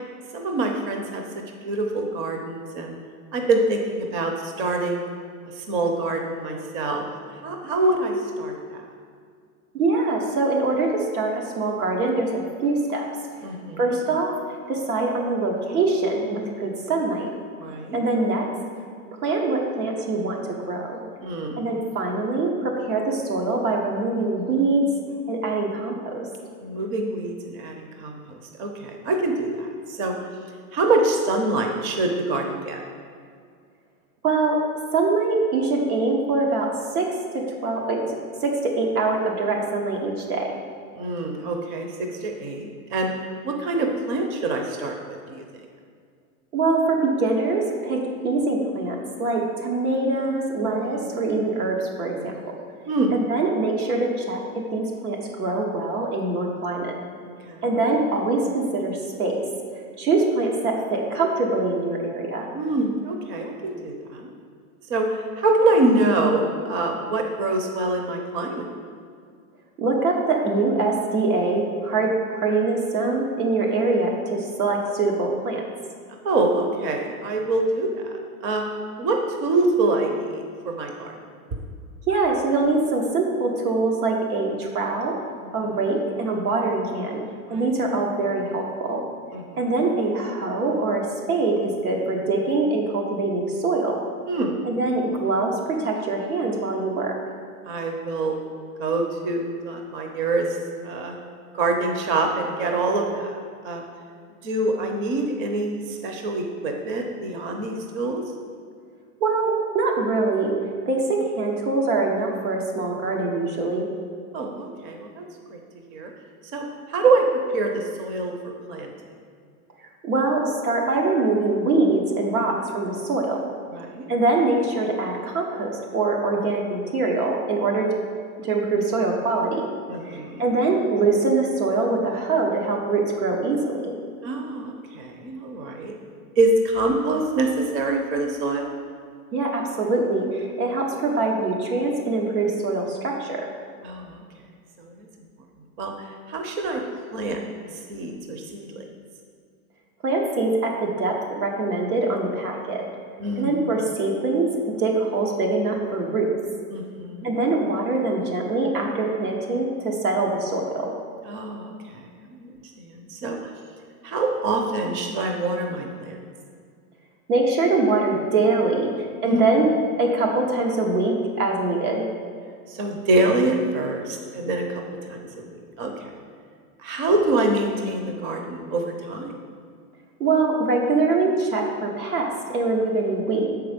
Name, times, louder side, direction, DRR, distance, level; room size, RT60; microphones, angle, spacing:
voice 1, 0.3-1.2 1.6-3.0 3.3-5.1 5.6-8.8 13.4-14.0 17.6-18.0 21.2-21.6 26.6-30.3 30.7-32.8 41.0-45.4 50.6-51.1 52.9-53.1 57.2-57.6 62.5-64.3 64.9-68.6 76.2-78.6 79.0-81.1 87.5-87.8 89.3-89.7 94.3-94.6 97.7-98.4 98.8-100.6 100.8-101.1 101.5-103.4 103.6-103.8 104.4-108.2 114.3-115.2 115.5-115.6 115.9-116.1 116.5-117.3 117.5-118.3 118.7-118.9 123.7-124.1 129.9-130.4 134.2-135.9 136.4-138.7 143.8-144.2 144.8-145.1 145.8-146.8 147.1-147.4 147.9-148.8 153.2-153.6 156.7-157.3 161.3-161.7 162.3-163.4 164.0-166.2 169.2-169.5 172.7-174.8 175.1-175.5 175.8-176.1 176.8-179.4, right 2 dB, 30° right, 3 dB, 0.6 m, -25 dB
voice 2, 9.7-13.0 13.8-14.3 14.7-17.3 17.9-18.4 19.2-21.0 21.6-24.8 25.3-26.2 34.2-34.6 34.9-37.1 37.6-38.0 38.4-40.5 46.5-52.3 53.1-54.4 54.7-56.9 57.6-59.4 60.0-62.5 69.8-75.6 82.1-85.1 85.5-87.2 87.5-89.0 89.6-94.0 94.6-97.1 109.2-110.5 110.9-113.9 120.0-123.4 124.1-127.9 128.4-129.7 130.0-133.9 139.3-143.5 150.0-152.8 153.4-154.5 154.8-156.3 157.2-160.9 167.3-169.7 170.0-172.0 180.2-183.5, right 3 dB, 85° right, 0 dB, 1.4 m, -23 dB
6.4 x 4.6 x 5.1 m, 2.1 s
hypercardioid pair, 125°, 43 cm